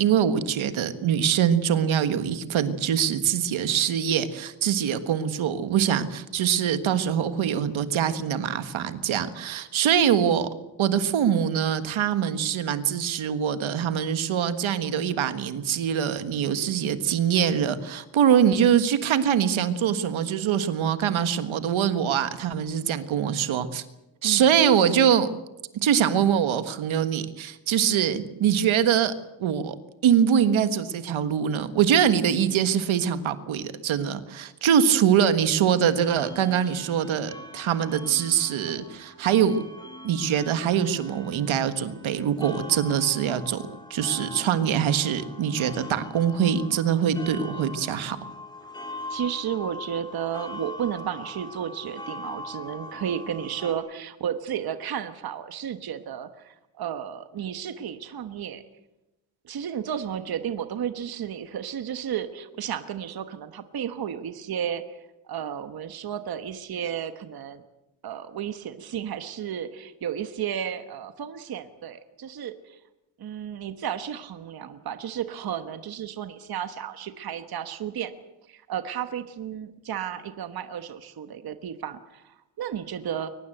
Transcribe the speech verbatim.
因为我觉得女生总要有一份就是自己的事业，自己的工作，我不想就是到时候会有很多家庭的麻烦这样。所以我我的父母呢，他们是蛮支持我的，他们说这样你都一把年纪了，你有自己的经验了，不如你就去看看你想做什么就做什么，干嘛什么都问我啊，他们是这样跟我说。所以我就就想问问我朋友你，就是你觉得我应不应该走这条路呢？我觉得你的意见是非常宝贵的，真的。就除了你说的这个，刚刚你说的他们的支持，还有你觉得还有什么我应该要准备？如果我真的是要走，就是创业，还是你觉得打工会真的会对我会比较好？其实我觉得我不能帮你去做决定嘛，我只能可以跟你说我自己的看法。我是觉得，呃，你是可以创业，其实你做什么决定我都会支持你。可是就是我想跟你说，可能它背后有一些，呃，我们说的一些可能呃危险性，还是有一些呃风险。对，就是。嗯，你自己要去衡量吧。就是可能就是说，你现在想要去开一家书店。呃，咖啡厅加一个卖二手书的一个地方，那你觉得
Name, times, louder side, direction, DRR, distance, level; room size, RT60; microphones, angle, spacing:
voice 1, 0.0-10.5 10.8-23.8 24.2-25.3 25.8-29.1 29.4-29.8 30.0-39.6 40.0-43.6 43.9-48.2, right 8 dB, 80° right, 11 dB, 1.6 m, -23 dB
voice 2, 24.2-24.7 49.1-58.6 59.4-67.6 68.0-72.8 73.2-78.1 78.5-83.3, right 9 dB, 50° right, 10 dB, 1.3 m, -33 dB
sound 1, 35.8-53.7, left 2 dB, 10° left, 3.1 m, -42 dB
22.5 x 20.0 x 7.9 m, 0.95 s
wide cardioid pair, 175°, 47 cm